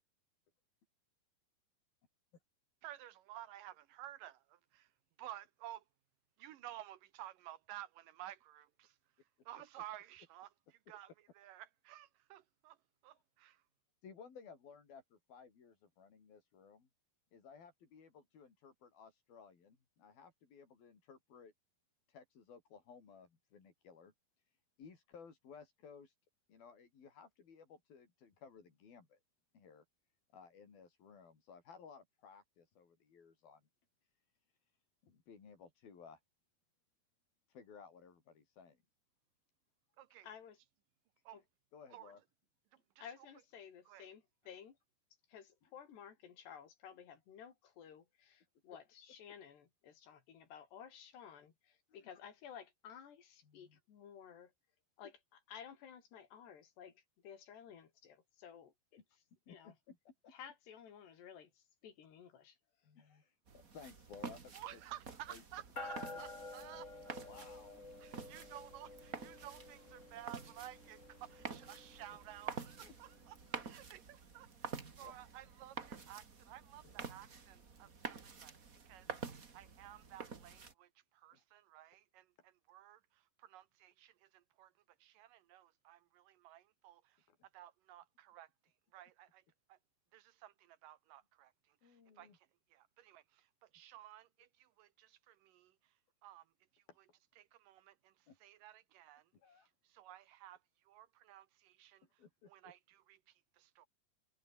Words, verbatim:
Sure, there's a lot I haven't heard of, but, oh, you know I'm going to be talking about that one in my groups. I'm sorry, Sean, you got me there. See, one thing I've learned after five years of running this room is I have to be able to interpret Australian. I have to be able to interpret Texas, Oklahoma vernacular, East Coast, West Coast. You know, you have to be able to, to cover the gambit here uh, in this room. So I've had a lot of practice over the years on being able to uh, figure out what everybody's saying. Okay. I was. Oh, go ahead, Laura. Laura. I was going to say the same thing, because poor Mark and Charles probably have no clue what Shannon is talking about, or Sean, because I feel like I speak more, like, I don't pronounce my R's like the Australians do. So it's, you know, Pat's the only one who's really speaking English. Thanks, Laura. Wow. You know, you know things are bad when I get a shout out. Laura, I love your accent. I love the accent of everybody because I am that language person, right? And and word pronunciation is important, but Shannon knows I'm really mindful about not correcting, right? I, I, I there's just something about not correcting. Mm. If I can, yeah. But anyway, but Sean, if you would just for me, um, if you would just take a moment and say that again, so I have your pronunciation when I do repeat the story.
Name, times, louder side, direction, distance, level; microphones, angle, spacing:
voice 1, 2.8-4.9 5.2-5.8 6.4-9.0 9.5-11.1 11.4-12.8 13.0-13.6 40.0-40.3 41.3-41.4 41.9-42.1 43.0-43.1 43.9-44.1 64.5-67.2 68.0-78.5 78.9-84.7 85.0-87.3 87.5-88.5 88.9-89.4 89.7-89.8 90.1-95.9 96.2-96.5 96.7-96.8 97.4-100.6 100.8-102.1 102.5-103.9, right 13 dB, 70° right, 2.3 m, -54 dB
voice 2, 14.0-16.9 17.3-21.5 22.1-24.1 24.5-26.2 26.5-29.2 29.5-29.8 30.3-33.6 35.0-36.2 37.5-38.8 41.7-42.2 45.6-45.7 48.7-48.8 51.9-52.1 53.4-53.8 59.5-59.6 59.9-60.3 62.8-64.8 65.3-65.4 65.9-66.0 67.2-67.8 72.8-72.9 75.0-75.2 76.8-76.9 81.3-81.4 87.3-87.4 91.8-92.4 96.9-97.2 98.3-98.4 99.3-99.7 102.2-102.7, left 6 dB, 60° left, 6.4 m, -58 dB
voice 3, 40.2-40.6 41.3-41.4 43.0-44.8 45.3-54.5 55.0-59.0 59.5-59.8 60.3-62.6, left 8 dB, 80° left, 5.4 m, -55 dB
sound 1, 63.5-80.7, right 5 dB, 30° right, 1.6 m, -49 dB
sound 2, 65.8-73.4, left 2 dB, 20° left, 3.9 m, -52 dB
omnidirectional pair, 4.7 m